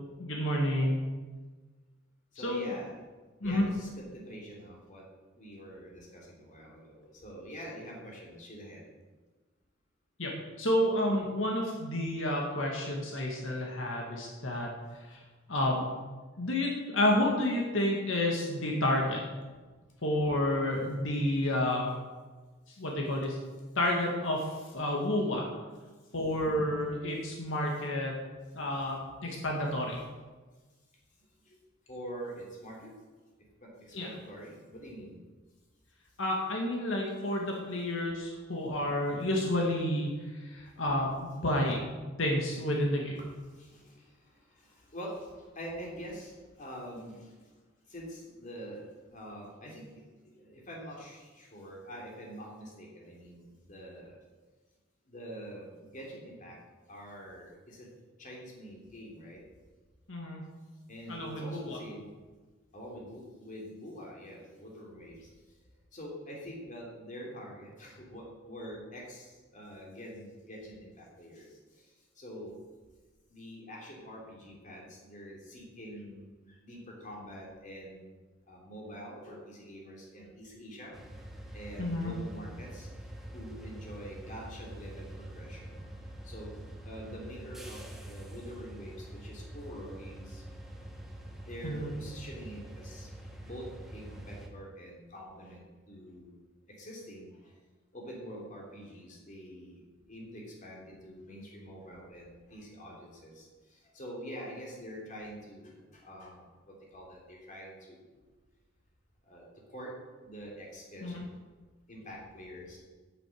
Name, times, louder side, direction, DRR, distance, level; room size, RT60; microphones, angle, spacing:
voice 1, 0.2-1.0 2.4-2.7 3.4-3.7 10.2-10.3 10.6-14.7 15.1-15.2 15.5-15.8 16.4-19.2 20.0-21.9 22.8-23.4 23.8-24.5 24.7-25.5 26.1-28.1 28.5-30.0 33.9-34.1 36.2-40.1 40.4-41.8 42.2-43.2 60.1-60.4 61.1-61.8 81.8-82.1 91.6-91.9 111.0-111.2, left 1 dB, 80° left, -1 dB, 1.9 m, -30 dB
voice 2, 2.3-3.0 3.4-5.0 5.3-8.8 25.1-25.3 25.6-25.9 28.8-28.9 31.4-31.6 31.9-32.9 33.6-35.2 43.2-47.3 47.9-48.8 49.1-54.2 55.1-56.6 56.9-57.9 58.2-59.4 60.9-62.1 62.7-65.3 65.9-71.6 72.2-72.6 73.3-78.2 78.5-80.9 81.5-82.9 83.3-85.8 86.2-86.5 86.8-90.4 91.5-93.1 93.4-93.7 93.9-96.3 96.8-97.5 97.9-99.8 100.1-108.1 109.3-109.4 109.7-109.9 110.2-111.2 111.9-112.8, equal, 40° left, -2 dB, 3.3 m, -46 dB
sound 1, 80.9-94.5, right 1 dB, ahead, 1.5 m, -45 dB
9.1 x 8.2 x 7.7 m, 1.3 s
head